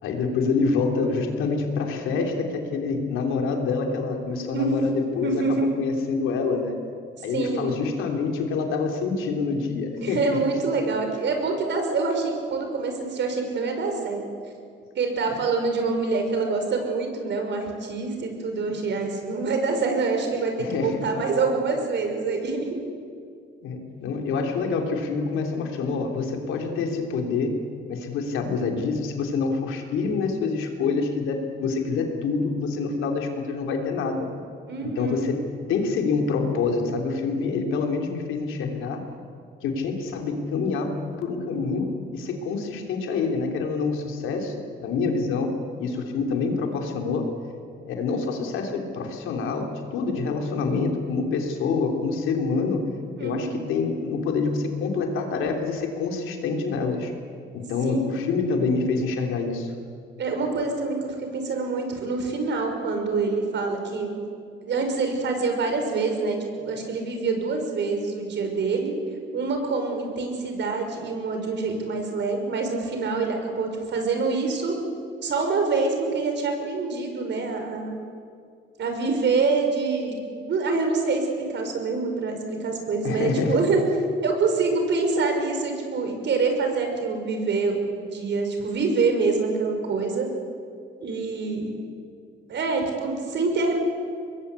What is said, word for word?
Aí depois ele volta justamente pra festa que aquele namorado dela, que ela começou a namorar depois, acabou conhecendo ela, né? Aí ele fala Sim. justamente o que ela tava sentindo no dia. É muito legal. É bom que dá. Eu achei que quando eu comecei a assistir, eu achei que não ia dar certo. Porque ele tava falando de uma mulher que ela gosta muito, né? Uma artista e tudo. Eu achei, ah, isso não vai dar certo, não. Eu acho que ele vai ter que voltar mais algumas vezes aí. Então, eu acho legal que o filme começa mostrando, ó, você pode ter esse poder, mas se você abusar disso, se você não for firme nas suas escolhas, quiser, você quiser tudo, você no final das contas não vai ter nada. Então você Uhum. tem que seguir um propósito, sabe? O filme, ele pelo menos me fez enxergar que eu tinha que saber caminhar por um caminho e ser consistente a ele, né? Querendo ou não, o sucesso, na minha visão, e isso o filme também proporcionou, é, não só sucesso profissional, de tudo, de relacionamento, como pessoa, como ser humano, eu acho que tem o poder de você completar tarefas e ser consistente nelas. Então, o Sim. filme também me fez enxergar isso. É uma coisa também que eu fiquei pensando muito no final, quando ele fala que antes ele fazia várias vezes, né? Tipo, acho que ele vivia duas vezes o dia dele, uma com intensidade e uma de um jeito mais leve, mas no final ele acabou tipo, fazendo isso só uma vez porque ele já tinha aprendido, né? A, a viver de. Ah, eu não sei explicar, eu sou meio ruim pra explicar as coisas, mas é tipo, eu consigo pensar nisso e tipo, e querer fazer aquilo, viver o dia, tipo, viver mesmo aquela coisa. E é, tipo, sem ter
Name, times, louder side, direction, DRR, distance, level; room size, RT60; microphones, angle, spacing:
voice 1, 0.0-6.8 7.2-10.2 15.3-15.4 20.6-21.1 23.6-27.6 27.9-34.3 35.0-35.4 35.7-39.0 39.6-45.5 45.8-47.3 47.9-52.8 53.2-57.1 57.5-59.7 83.0-83.6, left 4 dB, 90° left, 3 dB, 3.6 m, -26 dB
voice 2, 5.2-5.7 7.3-7.8 9.9-14.2 15.0-22.8 34.7-35.3 53.2-53.6 57.8-58.2 60.2-64.1 64.6-68.9 69.3-74.8 75.2-77.9 78.8-80.2 80.5-83.8 84.2-90.3 91.0-91.8 92.5-93.8, right 4 dB, 65° right, 4 dB, 5.8 m, -26 dB
24.5 x 21.5 x 8.4 m, 2.3 s
cardioid pair, 90°, 20 cm